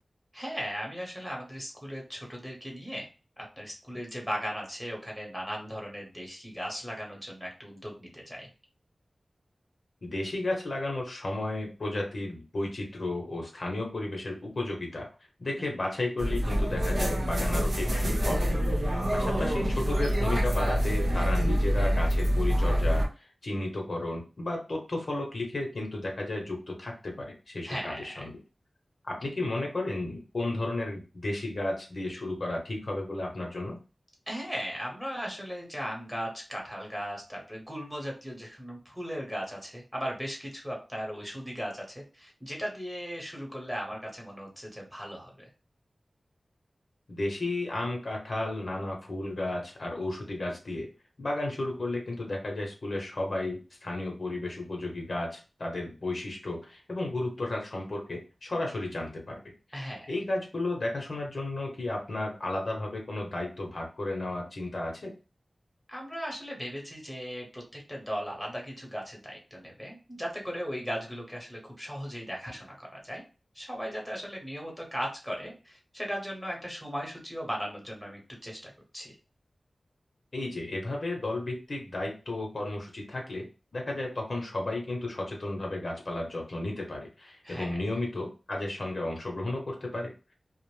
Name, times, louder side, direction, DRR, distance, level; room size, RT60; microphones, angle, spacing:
voice 1, 0.3-3.1 3.4-8.5 27.7-28.2 34.3-45.5 59.7-60.1 65.9-73.2 73.5-79.1 87.4-87.8, equal, 5° right, -1 dB, 1.0 m, -37 dB
voice 2, 10.0-15.1 15.4-28.4 29.0-33.8 47.1-50.9 51.2-59.4 59.7-65.1 80.3-83.5 83.7-90.1, left 2 dB, 60° left, 1 dB, 0.8 m, -33 dB
sound 1, 16.2-23.1, equal, 80° right, 0.8 m, -26 dB
2.4 x 2.1 x 3.1 m, 0.33 s
wide cardioid pair, 75°, 0 cm